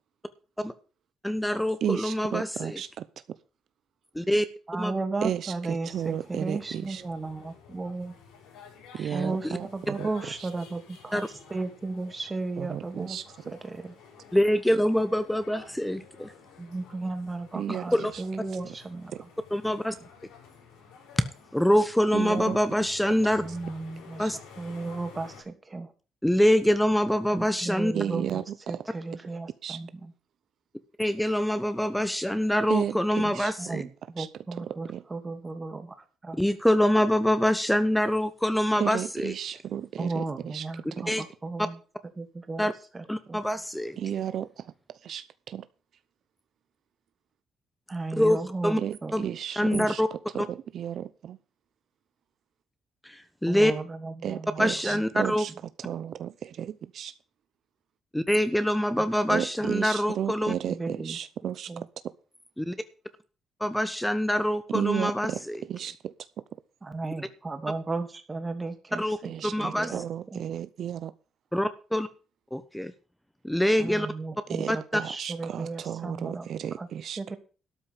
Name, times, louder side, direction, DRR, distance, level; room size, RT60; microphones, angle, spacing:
voice 1, 1.2-2.8 4.1-4.5 4.8-4.9 9.0-9.6 11.1-11.2 14.3-16.3 17.9-18.1 19.5-19.9 21.2-21.3 21.5-23.4 24.2-24.4 26.2-27.9 31.0-33.8 36.4-39.3 41.1-41.2 41.6-41.7 42.6-42.7 43.1-44.0 48.1-48.8 49.1-49.2 49.6-50.1 53.0-53.7 54.6-55.4 58.1-60.5 62.6-62.7 63.6-65.6 69.0-69.2 69.5-69.9 71.5-72.1 72.5-72.9 73.4-74.1 74.7-74.8, equal, 5° left, 12 dB, 1.1 m, -25 dB
voice 2, 1.8-3.4 5.2-7.0 8.9-10.5 12.6-13.5 17.5-18.2 18.5-18.8 19.1-19.2 22.1-22.6 23.5-23.6 24.2-24.4 27.9-28.9 29.6-29.8 32.7-33.9 34.2-35.0 38.7-41.2 44.0-45.7 48.8-51.4 54.2-55.5 55.8-57.1 59.3-62.1 64.7-66.1 69.2-71.1 74.5-77.2, right 9 dB, 65° right, 15 dB, 0.7 m, -34 dB
voice 3, 4.7-8.2 9.1-13.2 13.6-13.9 16.6-19.1 23.4-24.2 24.6-25.9 27.3-29.9 33.6-33.9 34.1-36.0 36.2-36.4 40.0-41.8 42.2-42.7 42.9-43.4 47.9-49.9 53.5-55.0 58.9-59.1 60.7-61.2 61.7-61.8 66.8-69.3 69.6-70.0 70.3-70.4 73.8-76.5 76.8-76.9 77.2-77.4, right 3 dB, 25° right, 8 dB, 2.6 m, -35 dB
sound 1, 5.9-25.4, left 6 dB, 85° left, 6.1 m, -52 dB
12.5 x 5.5 x 8.4 m, 0.37 s
cardioid pair, 90°, 0 cm